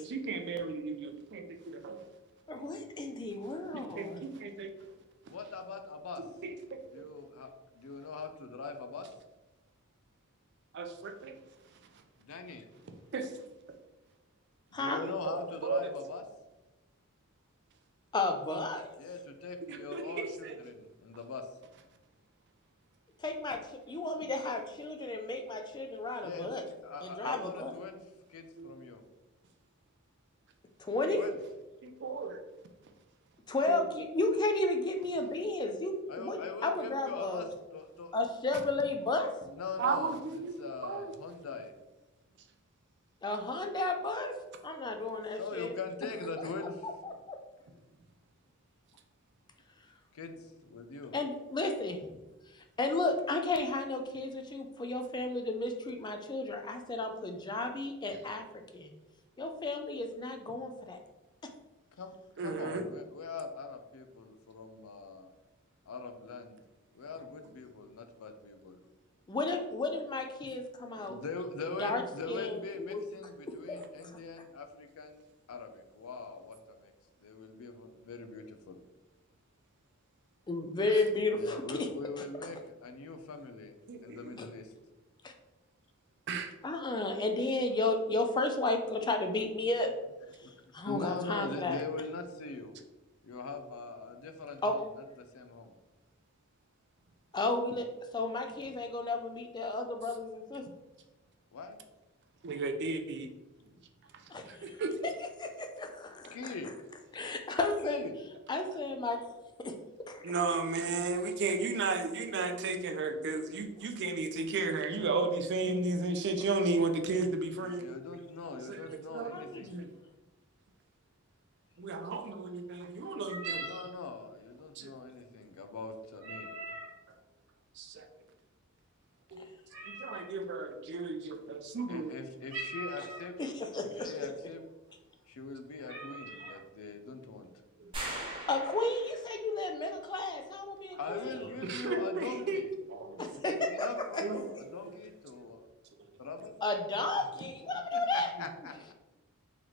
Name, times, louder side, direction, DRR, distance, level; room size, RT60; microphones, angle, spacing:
voice 1, 0.0-2.0 3.7-4.7 6.4-7.1 10.7-11.4 13.1-13.3 15.0-15.4 15.6-15.9 19.6-20.6 28.6-28.7 31.0-31.3 31.8-32.4 33.7-33.9 39.8-40.5 40.8-41.1 62.4-62.8 80.8-81.0 83.9-84.3 86.3-86.5 102.4-103.3 104.1-105.0 110.2-117.9 118.7-118.8 119.1-119.9 121.8-123.7 124.8-124.9 127.8-128.1 129.3-129.5 129.8-132.1 137.8-137.9 141.6-143.2 144.2-144.5, right 3 dB, 55° right, 6 dB, 0.4 m, -34 dB
voice 2, 2.5-4.2 14.7-15.1 18.1-19.0 23.2-23.6 23.9-26.6 27.0-27.7 30.8-31.2 33.5-36.4 36.6-37.5 38.1-39.3 43.2-44.3 44.6-45.7 46.8-47.4 51.1-52.0 52.5-58.4 58.7-58.9 59.4-61.0 69.3-71.2 71.8-72.0 72.3-73.0 73.5-74.1 80.5-81.8 84.4-84.5 85.2-85.3 86.6-89.9 90.7-91.8 94.6-94.8 97.3-97.9 98.1-100.6 104.3-104.4 105.4-106.5 107.1-108.0 108.5-109.2 109.6-109.7 110.1-110.4 119.3-119.6 129.4-129.5 133.4-134.1 138.5-141.3 143.2-143.9 144.1-144.2 146.6-148.3, left 2 dB, 20° left, 5 dB, 0.4 m, -33 dB
voice 3, 5.3-6.2 6.9-7.5 7.7-9.1 12.2-12.7 14.7-16.2 19.0-21.5 26.2-28.0 28.3-29.0 31.1-31.4 36.1-38.1 39.1-41.7 45.4-47.2 50.1-51.1 62.0-62.1 62.4-65.3 65.9-66.6 66.9-68.8 71.0-76.9 77.2-78.8 81.3-83.7 84.0-84.7 90.4-90.5 90.8-92.7 93.2-95.7 101.5-101.8 106.3-106.8 107.8-108.2 117.6-119.8 123.5-126.5 131.9-133.4 133.8-134.6 135.3-137.5 141.0-142.7 143.3-145.7 146.2-146.6 147.7-148.9, left 4 dB, 80° left, 7 dB, 0.5 m, -42 dB
sound 1, 123.1-123.9 126.1-126.9 129.7-130.3 132.5-133.3 134.1-134.2 134.6-134.9 135.4-135.5 135.9-136.6, right 3 dB, 70° right, 0.9 m, -41 dB
sound 2, 137.9-139.4, right 1 dB, 25° right, 0.8 m, -40 dB
3.9 x 3.1 x 3.0 m, 1.1 s
head